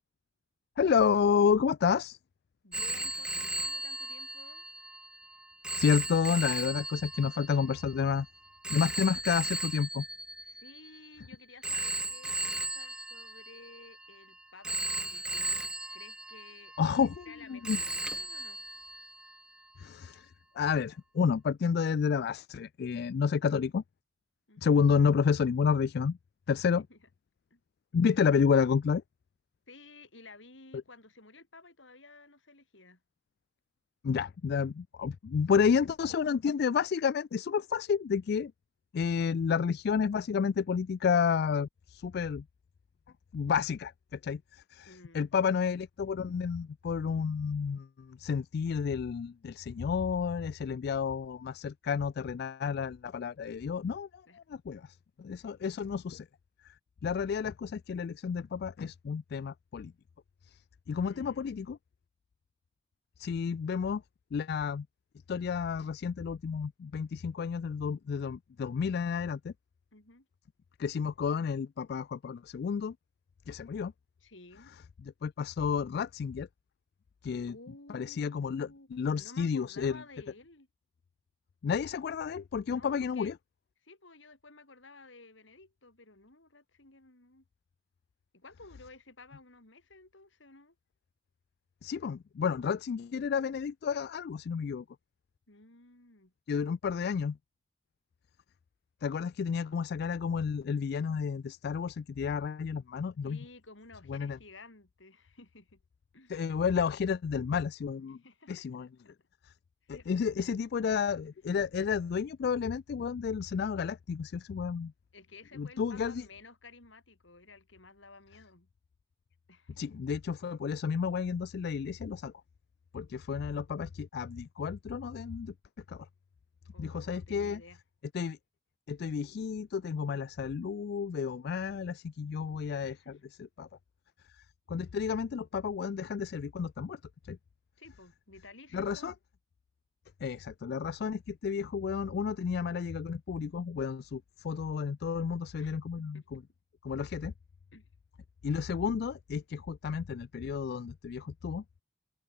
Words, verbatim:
Hello, ¿cómo estás? Bien, José, ¿y tú? ¿Tanto tiempo? Cierto, la verdad, las cosas que nos falta conversar de más, de más temas cada cierto tiempo. Sí, yo quería saber qué piensas sobre el Papa emérito. ¿Crees que Oh, esa era la mejor elección o no? a ver, uno, partiendo desde la base, eh, no soy católico. Ujú. Segundo, no profeso ninguna religión. Tercero, ¿viste la película Conclave? Sí, y la vi cuando se murió el Papa y todavía no se elegía. Ya, ya, por ahí entonces uno entiende básicamente, es súper fácil de que eh, la religión es básicamente política súper básica, ¿cachai? El Mm, Papa no es electo por un, por un sentir del, del Señor, es el enviado más cercano terrenal a la palabra de Dios. No, no, sí. no, las huevas. Eso, eso no sucede. La realidad de las cosas es que la elección del Papa es un tema político. Y como tema Mm, político, si vemos la historia reciente de los últimos veinticinco años, del do- de do- dos mil en adelante, ujú. crecimos con el Papa Juan Pablo segundo, que se murió. Sí. Después pasó Ratzinger, que parecía como Lo- Uh, Lord no me Sidious. acordaba El- de él. nadie se acuerda de él porque es un No, papa que no porque murió. sí, pues yo después me acordaba de Benedicto, pero no, Ratzinger no. ¿Y cuánto duró ese papa? ¿Unos meses entonces o no? Sí, pues, bueno, Ratzinger era Benedicto a- algo, si no me equivoco, Mm, que duró un par de años. ¿Te acuerdas que tenía como esa cara como el, el villano de, de Star Wars, el que tiraba rayos en las manos? Lo mismo. sí, como una Ese weón ojera era- gigante. eh, weón, la ojera del mal, así, weón, pésimo. E- Ese, ese tipo era, era, era dueño probablemente, weón, del Senado Galáctico, ¿sí? Ese weón Es que ese fue el tuvo que papa haber. menos carismático, era el que más daba miedo. Sí, de hecho fue por eso mismo, weón, que entonces la iglesia lo sacó. Porque fue uno de los papas que abdicó al trono del, del pescador. Dijo, Oh, no ¿sabes tenía qué? idea. Estoy, estoy viejito, tengo mala salud, veo mal, así que yo voy a dejar de ser papa. Cuando históricamente los papas, weón, dejan de servir cuando están muertos, ¿cachai? Sí, pues, La vitalicio. razón, eh, exacto, la razón es que este viejo, weón, uno tenía mala llegada con el público, weón, sus fotos en todo el mundo se vendieron como el, como, como el ojete. Y lo segundo es que justamente en el periodo donde este viejo estuvo,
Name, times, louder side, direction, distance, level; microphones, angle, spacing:
voice 1, 0.8-2.2 5.8-8.3 8.7-10.1 16.8-17.8 19.8-23.8 24.6-26.2 26.5-26.9 27.9-29.0 34.0-38.5 38.9-42.5 43.3-56.3 56.6-56.8 57.0-59.9 60.5-60.6 60.9-61.8 63.2-64.0 64.3-64.9 65.3-69.5 70.8-73.0 73.5-73.9 75.0-76.5 77.2-77.6 77.9-80.0 81.6-83.3 91.8-94.9 96.5-97.4 99.0-103.4 104.1-104.4 106.3-108.2 108.5-108.9 109.4-109.5 109.9-114.9 115.5-116.2 119.8-122.3 122.9-125.5 125.9-126.1 126.8-127.6 128.1-128.4 128.9-133.0 133.6-133.7 134.3-137.4 138.7-139.1 140.2-146.4 146.8-147.3 148.4-151.6, left 6 dB, 55° left, 0.3 m, -31 dB
voice 2, 2.6-4.6 10.4-15.5 15.9-16.7 17.3-18.6 24.5-24.8 26.9-27.0 27.5-27.6 29.7-33.0 44.8-45.2 54.3-54.4 55.7-55.8 61.0-61.4 69.9-70.3 74.2-74.7 77.5-80.7 82.6-83.3 83.8-87.4 88.3-90.7 95.5-96.3 103.2-105.8 106.1-106.3 108.2-109.2 109.8-110.1 115.1-118.7 119.5-119.8 126.7-127.8 132.8-133.2 134.8-134.9 137.8-139.2 145.6-146.4 147.7-147.9, left 3 dB, 75° left, 4.2 m, -54 dB
Telephone, 2.7-11.1 11.6-14.2 14.6-17.4 17.6-19.4, right 1 dB, 5° right, 1.6 m, -36 dB
head